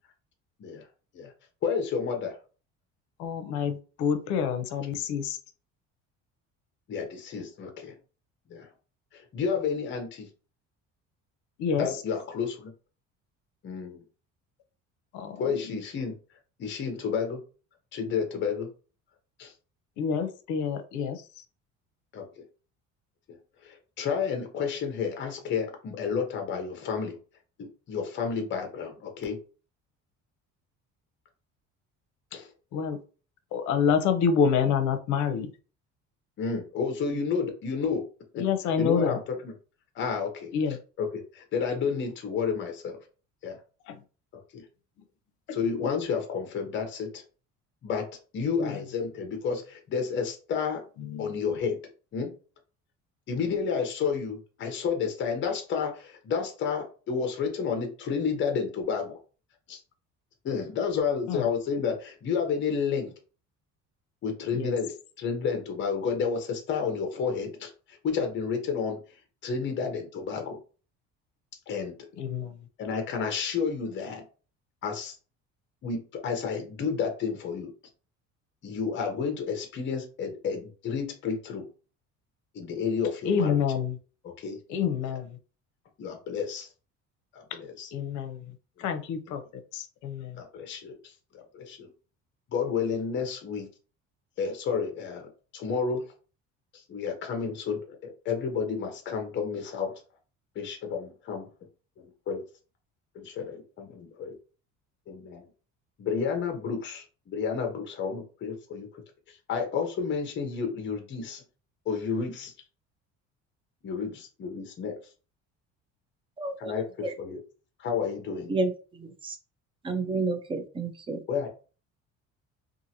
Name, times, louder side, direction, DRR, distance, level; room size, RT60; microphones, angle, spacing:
voice 1, 1.6-2.4 6.9-7.9 8.5-8.7 9.1-10.3 11.8-12.7 13.6-14.0 15.4-16.2 16.6-17.4 17.9-18.7 19.4-19.5 22.1-22.3 23.3-23.4 23.6-27.2 27.6-29.4 32.3-32.5 36.4-38.1 38.3-38.4 38.8-39.2 39.4-39.5 39.9-40.5 41.0-43.0 43.4-43.6 44.5-44.6 45.5-47.2 47.8-48.1 48.3-50.8 51.2-51.8 52.1-52.3 53.3-59.2 59.7-59.8 60.4-63.1 64.2-69.0 69.4-70.6 71.7-72.0 72.8-74.2 74.8-75.2 75.8-77.7 78.6-81.7 82.5-83.6 84.4-84.6 86.0-86.7 87.3-87.9 90.4-91.9 92.5-93.7 94.4-96.1 96.7-100.0 100.6-101.5 102.0-102.4 103.1-104.3 105.1-105.4 106.0-108.9 109.3-111.4 111.9-112.5 113.8-114.9 116.6-117.4 117.8-118.6 121.3-121.5, left 6 dB, 40° left, 4 dB, 0.7 m, -31 dB
voice 2, 3.2-5.4 11.6-11.9 15.1-15.8 20.0-21.4 32.7-33.0 33.5-35.5 38.4-39.2 40.5-40.8 43.9-44.0 45.5-45.6 45.8-45.9 48.6-48.8 51.0-51.3 61.3-61.5 64.5-64.7 72.2-72.6 83.2-84.0 84.7-85.4 87.9-88.5 88.8-89.4 89.7-90.4, left 7 dB, 75° left, 8 dB, 0.6 m, -28 dB
voice 3, 116.4-116.7 117.0-117.1 118.5-119.4 119.8-121.2, right 3 dB, 20° right, 8 dB, 0.4 m, -30 dB
2.8 x 2.5 x 2.7 m, 0.36 s
cardioid pair, 145°, 30 cm